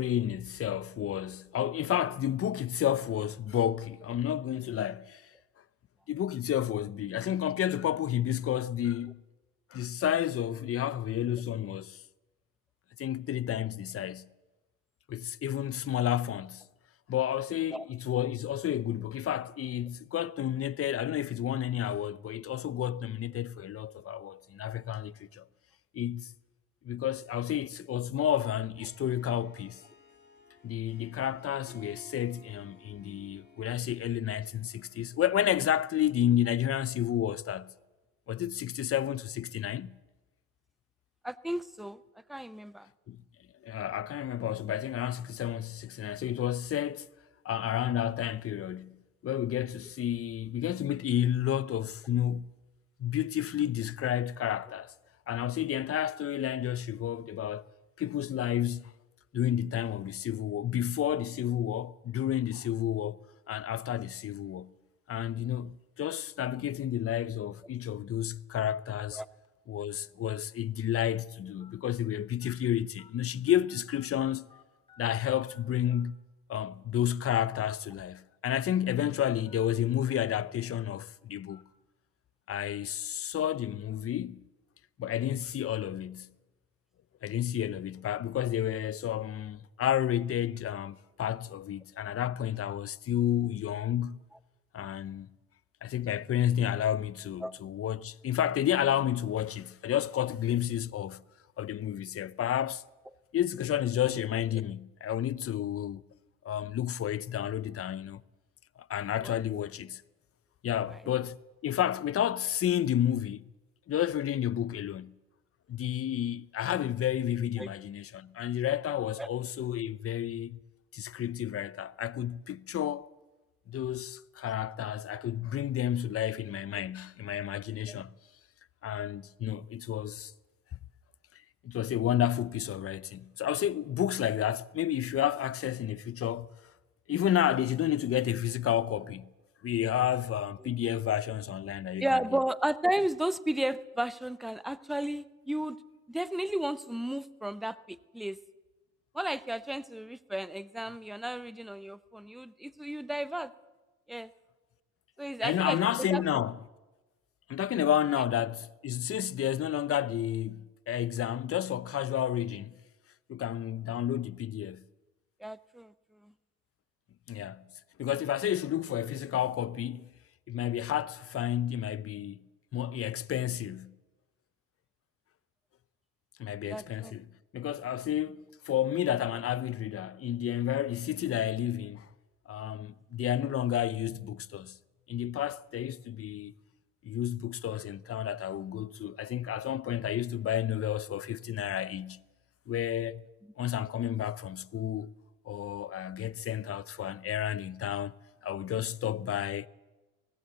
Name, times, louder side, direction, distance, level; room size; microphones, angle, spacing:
voice 1, 0.0-5.2 6.1-9.2 9.7-12.0 13.0-14.3 15.1-16.6 17.1-25.4 25.9-26.3 26.8-29.8 30.6-37.7 38.3-40.0 43.1-43.2 43.6-47.1 47.4-49.0 49.2-52.5 53.0-54.9 55.3-57.7 58.0-58.9 59.3-63.2 63.5-64.7 65.1-69.2 69.7-74.5 75.0-76.2 76.5-81.6 82.5-84.4 85.0-86.3 87.2-94.2 94.7-95.3 95.8-101.2 101.6-102.8 103.3-106.0 106.4-108.2 108.9-110.0 110.6-113.4 113.9-115.1 115.7-120.6 120.9-123.1 123.7-128.1 128.8-130.3 131.6-136.5 137.1-139.3 139.6-142.2 155.4-156.6 157.5-162.7 163.3-164.8 167.3-167.7 168.0-170.1 170.5-172.4 172.7-174.0 176.4-177.3 177.5-182.1 182.5-184.8 185.1-186.5 187.0-192.2 192.7-193.2 193.6-195.1 195.5-198.1 198.4-199.7, left 11 dB, 50° left, 0.7 m, -31 dB
Harp, 28.7-36.5, left 4 dB, 35° left, 5.0 m, -57 dB
voice 2, 41.2-42.0 42.3-42.9 69.1-69.3 97.4-97.5 109.2-109.6 110.9-111.0 117.6-117.7 119.2-119.3 142.0-145.8 146.1-148.4 149.1-153.5 154.1-154.3 155.2-156.2 165.4-165.9 166.2-166.3 176.6-177.2, right 1 dB, ahead, 0.7 m, -33 dB
Phone numbers sound, 69.4-69.7 70.4-70.5 71.6-71.7 72.4-72.5 73.0-73.1 73.5-74.6 74.9-75.6 75.9-76.0 77.3-77.6 78.0-78.1 79.4-79.7 80.1-80.2 80.7-80.8 81.5-81.6, left 6 dB, 15° left, 3.3 m, -57 dB
19.5 x 17.0 x 8.0 m
cardioid pair, 90°, 30 cm